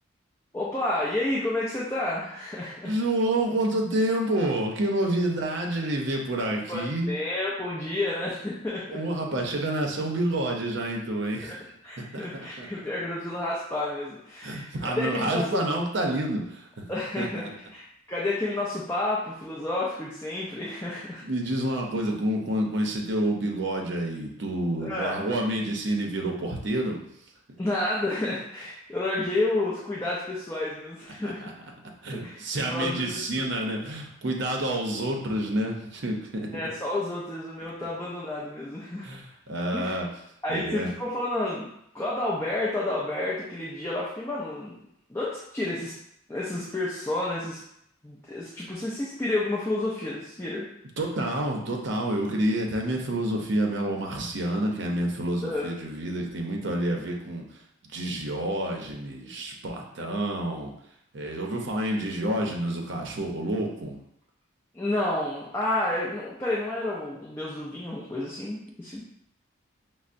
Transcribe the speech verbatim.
Opa, e aí, como é que você tá? João, quanto tempo! Que novidade lhe ver por Quanto aqui. tempo, um dia, né? Ô, rapaz, chega a nascer um bigode já então, hein? Pior que eu tô precisando raspar mesmo. Ah, Cadê não aquele raspa nosso... não, que tá lindo. Cadê aquele nosso papo filosófico de sempre? Me diz uma coisa, com, com, com esse teu bigode aí, tu largou a Ah, medicina e virou porteiro? nada. Eu larguei os cuidados pessoais mesmo. Se a Nossa, medicina, né? Cuidado aos outros, né? é só os outros, o meu tá abandonado mesmo. Ah, Aí você é. ficou falando com o Adalberto, Adalberto, aquele dia lá, eu fiquei, mano, de onde você tira esses, essas personas, esses, esse- tipo, você se inspira em alguma filosofia, se inspira? Total, total. Eu criei até a minha filosofia melo-marciana, que é a minha filosofia de vida, que tem muito ali a ver com Digiógenes, Platão. É, já ouviu falar em Digiógenes, o cachorro louco? Não. Ah, é- não- peraí, não era o deus do vinho, uma coisa assim? Esse-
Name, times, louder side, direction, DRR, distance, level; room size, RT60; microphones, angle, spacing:
voice 1, 0.5-3.0 6.7-9.0 11.4-11.6 11.8-15.6 16.9-21.2 24.8-25.2 27.6-31.4 32.1-33.2 36.5-39.1 39.7-39.9 40.4-41.7 41.9-44.8 45.1-45.9 46.3-47.6 48.0-50.7 55.4-55.7 64.7-69.0, left 2 dB, 15° left, -6 dB, 0.4 m, -30 dB
voice 2, 2.8-7.1 8.9-11.6 12.0-12.7 14.4-16.9 17.2-17.5 21.2-27.1 31.2-31.5 32.0-36.5 39.0-40.1 40.5-40.9 51.0-57.4 57.9-60.7 61.1-64.0, right 1 dB, 60° right, 1 dB, 0.6 m, -28 dB
5.4 x 2.0 x 2.5 m, 0.76 s
head